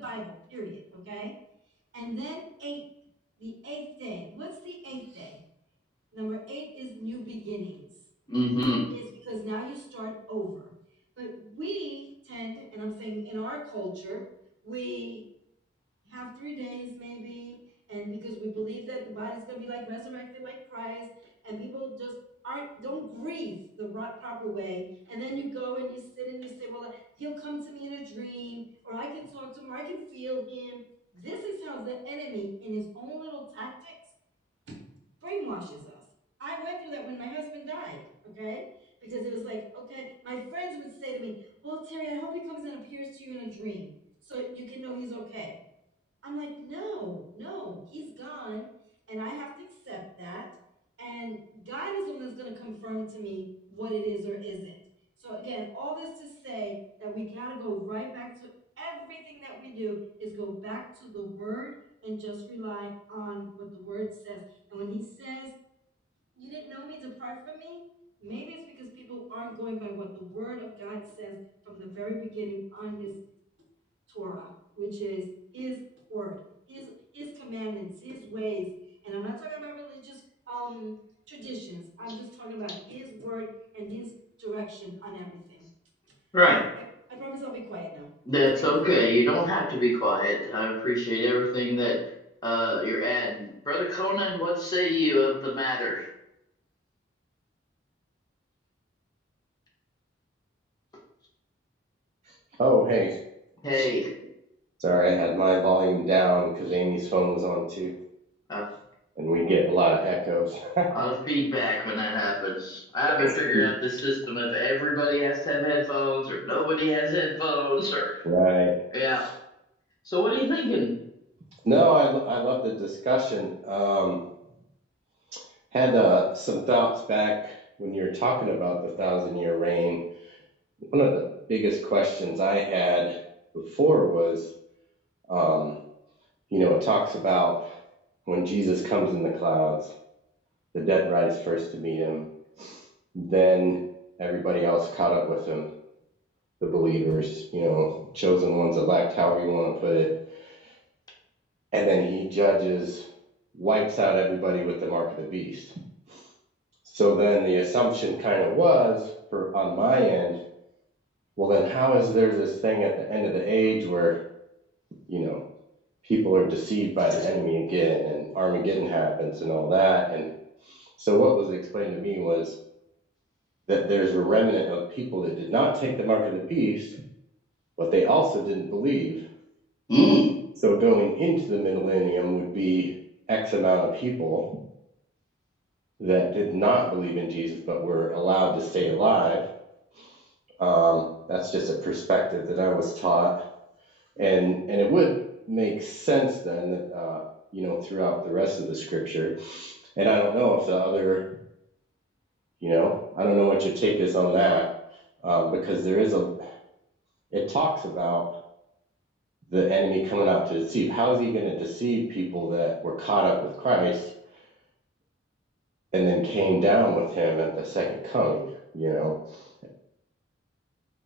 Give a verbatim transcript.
Bible, period, okay? And then eight, the eighth day. What's the eighth day? Number eight is new beginnings. Mm-hmm. It's because now you start over. But we tend, and I'm saying in our culture, we have three days maybe, and because we believe that the body's going to be like resurrected like Christ, and people just aren't, don't grieve the proper way, and then you go and you sit and you say, well, he'll come to me in a dream, or I can talk to him, or I can feel him. This is how the enemy, in his own little tactics, brainwashes us. I went through that when my husband died, okay? Because it was like, okay, my friends would say to me, well, Terry, I hope he comes and appears to you in a dream so you can know he's okay. I'm like, no, no, he's gone, and I have to accept that, and God is the one that's going to confirm to me what it is or isn't. So again, all this to say that we got to go right back to everything that we do is go back to the Word and just rely on what the Word says. And when he says, you didn't know me, depart from me, maybe it's because people aren't going by what the Word of God says from the very beginning on his Torah, which is his Word, his, his commandments, his ways. And I'm not talking about religious um, traditions. I'm just talking about his Word and his direction on everything. Right. I, I promise I'll be quiet now. That's okay. You don't have to be quiet. I appreciate everything that uh, you're adding. Brother Conan, what say you of the matter? Oh, hey. Hey. Sorry, I had my volume down because Amy's phone was on too. Uh, and we get a lot of echoes. A lot of feedback when that happens. I haven't figured out the system if everybody has to have headphones or nobody has headphones. Or Right. Yeah. So what are you thinking? No, I, I love the discussion. Um, had uh, some thoughts back when you were talking about the thousand year reign. One of the biggest questions I had before was, um, you know, it talks about when Jesus comes in the clouds, the dead rise first to meet him, then everybody else caught up with him, the believers, you know, chosen ones, elect, however you want to put it. And then he judges, wipes out everybody with the mark of the beast. So then the assumption kind of was, for on my end, well then how is there this thing at the end of the age where, you know, people are deceived by the enemy again and Armageddon happens and all that. And so what was explained to me was that there's a remnant of people that did not take the mark of the beast, but they also didn't believe. Mm. So going into the millennium would be X amount of people that did not believe in Jesus but were allowed to stay alive. Um, that's just a perspective that I was taught. And and it would make sense then that, uh, you know, throughout the rest of the scripture. And I don't know if the other, you know, I don't know what your take is on that, um, because there is a, it talks about the enemy coming out to deceive. How is he going to deceive people that were caught up with Christ and then came down with him at the second coming, you know?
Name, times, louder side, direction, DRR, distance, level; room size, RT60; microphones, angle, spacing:
voice 1, 0.0-1.3 1.9-2.8 3.4-5.4 6.1-7.9 8.9-10.7 11.2-14.2 14.6-15.2 16.0-17.6 17.9-21.1 21.4-22.1 22.4-30.8 31.1-33.9 34.7-34.8 35.2-36.0 36.4-38.0 38.4-38.6 39.0-41.3 41.6-43.9 44.3-45.6 46.2-48.7 49.1-50.5 51.0-54.8 55.2-56.7 57.0-58.5 58.8-61.7 62.0-64.4 64.7-65.5 66.4-67.8 68.2-71.3 71.7-73.1 74.1-75.2 75.5-75.8 76.1-76.4 76.7-78.7 79.0-80.2 80.5-81.0 81.3-83.5 83.7-84.1 84.4-85.7 86.5-88.1 88.5-88.7, right 1 dB, 85° right, 0 dB, 0.7 m, -38 dB
voice 2, 8.3-8.8 86.3-86.6 88.3-92.0 92.4-96.1 103.6-104.1 108.5-108.7 110.9-118.3 118.9-119.3 120.1-120.9 179.9-180.3 194.2-194.3, left 1 dB, 20° left, -4 dB, 0.7 m, -25 dB
voice 3, 102.6-103.2 103.7-103.9 104.8-107.9 109.2-111.0 113.2-113.6 118.2-118.7 119.2-119.3 121.6-124.2 125.7-127.5 127.8-130.0 130.9-133.2 133.8-134.5 135.3-135.7 136.5-137.8 138.3-139.8 140.7-142.2 142.6-142.8 143.1-143.8 144.2-145.7 146.6-147.9 148.1-150.1 150.4-150.5 151.7-153.1 153.6-155.7 156.1-156.2 156.9-160.4 161.4-164.2 165.1-165.4 166.0-170.3 170.8-172.5 173.7-177.0 177.8-179.2 180.6-182.9 183.3-184.4 186.0-189.4 190.0-190.1 190.6-193.4 194.2-195.1 195.5-197.2 197.5-201.2 202.6-204.6 205.2-206.5 207.3-208.2 209.5-214.0 215.9-218.5 218.7-219.7, right 1 dB, 35° right, -1 dB, 0.3 m, -24 dB
2.1 x 2.1 x 3.7 m, 0.80 s
head